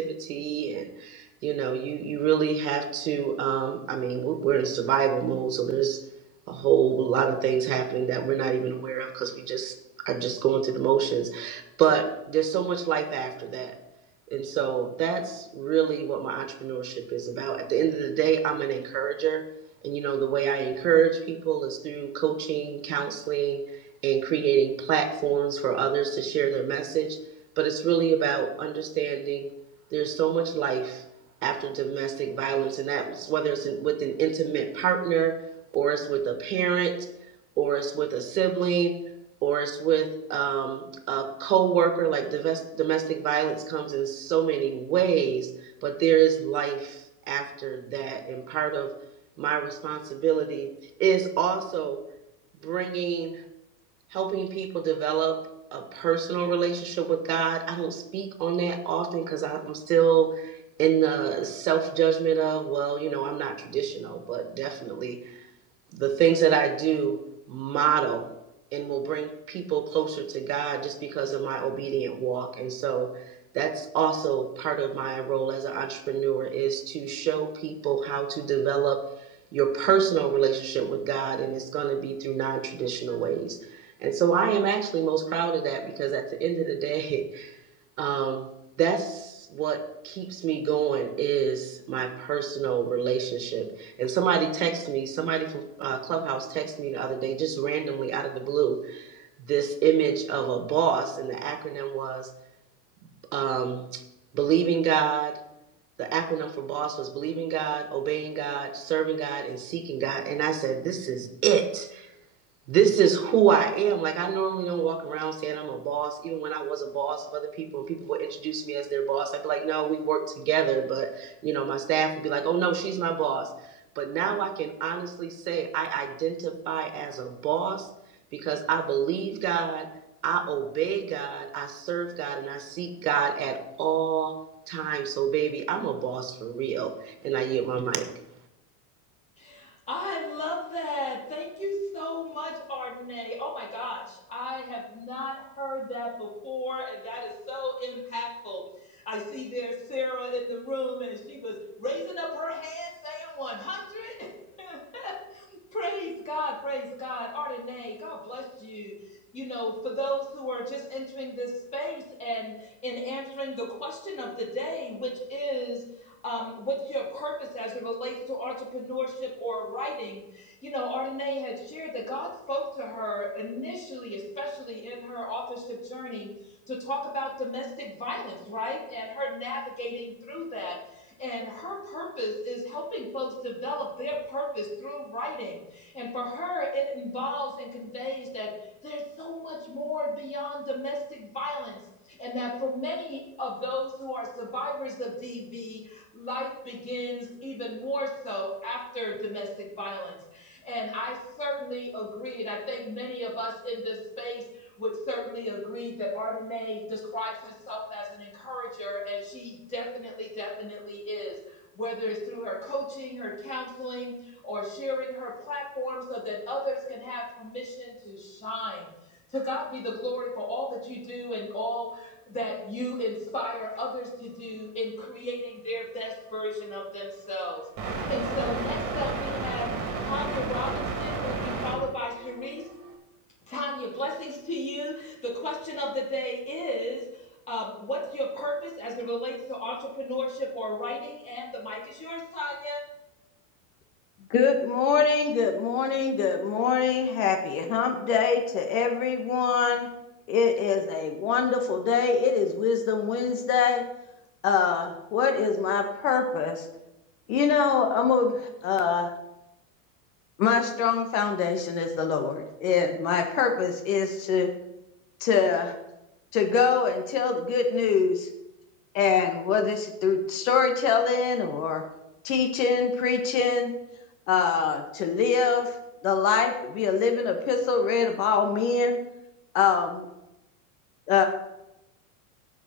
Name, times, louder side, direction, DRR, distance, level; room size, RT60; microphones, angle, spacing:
voice 1, 0.0-6.0 6.5-13.7 14.3-19.5 19.8-27.2 27.6-29.5 29.9-31.0 31.4-35.4 35.7-37.0 37.6-39.0 39.4-48.9 49.4-50.7 51.0-52.0 52.6-53.4 54.1-55.4 55.7-65.5 65.9-67.2 67.5-68.3 68.7-79.0 79.5-87.6 88.0-88.5 88.8-102.3 103.3-104.0 104.3-105.4 106.0-112.1 112.7-127.9 128.3-129.9 130.2-138.1, right 9 dB, 75° right, 8 dB, 1.7 m, -27 dB
voice 2, 139.4-154.3 154.6-159.0 159.3-176.3 176.7-191.8 192.1-227.7 227.9-232.7 233.5-242.8, equal, 15° left, -4 dB, 3.6 m, -34 dB
sound 1, 227.8-232.9, right 4 dB, 40° right, 3.5 m, -32 dB
voice 3, 244.3-249.9 250.3-253.8 254.4-256.7 257.3-259.1 260.4-264.5 265.2-265.7 266.3-268.3 268.9-271.8 272.2-273.7 274.3-275.8 276.0-279.0 279.5-280.0 281.1-281.2, left 6 dB, 65° left, 5 dB, 1.8 m, -24 dB
17.0 x 5.9 x 4.6 m, 0.88 s
supercardioid pair, 140°, 44 cm